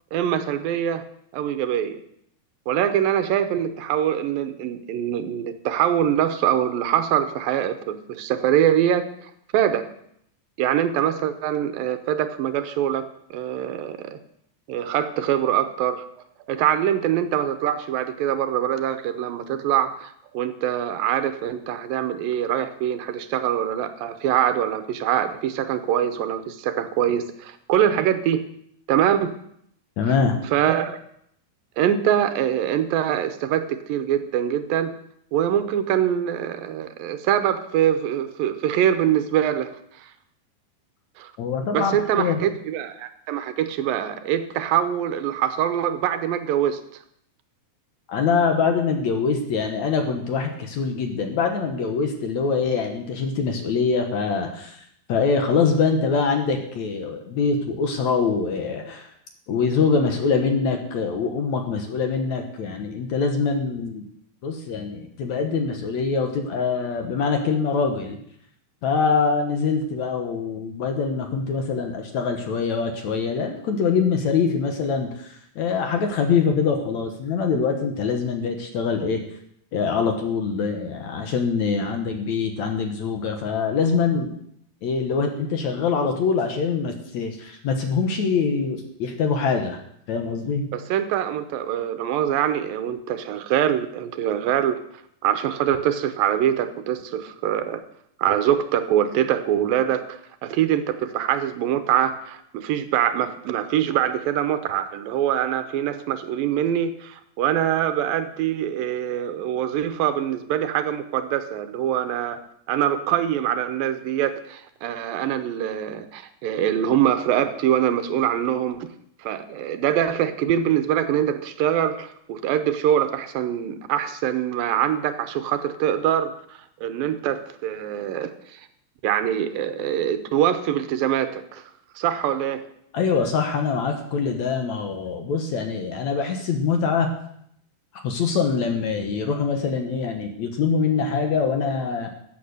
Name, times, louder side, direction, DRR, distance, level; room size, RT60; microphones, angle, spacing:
voice 1, 0.1-1.0 1.3-2.0 2.7-9.9 10.6-14.2 14.7-16.1 16.5-28.4 28.9-29.3 30.5-31.0 31.8-34.9 35.3-40.1 41.2-41.3 41.7-46.8 90.7-94.8 95.2-97.8 98.2-118.9 119.2-128.7 129.0-131.6 132.0-132.6, right 10 dB, 80° right, 10 dB, 2.5 m, -24 dB
voice 2, 30.0-30.4 41.4-42.4 48.1-54.8 55.1-59.1 59.5-64.0 64.4-68.2 68.8-79.2 79.7-84.3 84.8-89.8 90.1-90.7 132.9-137.1 138.0-142.1, left 5 dB, 60° left, 4 dB, 2.2 m, -24 dB
14.5 x 8.7 x 6.6 m, 0.70 s
omnidirectional pair, 4.2 m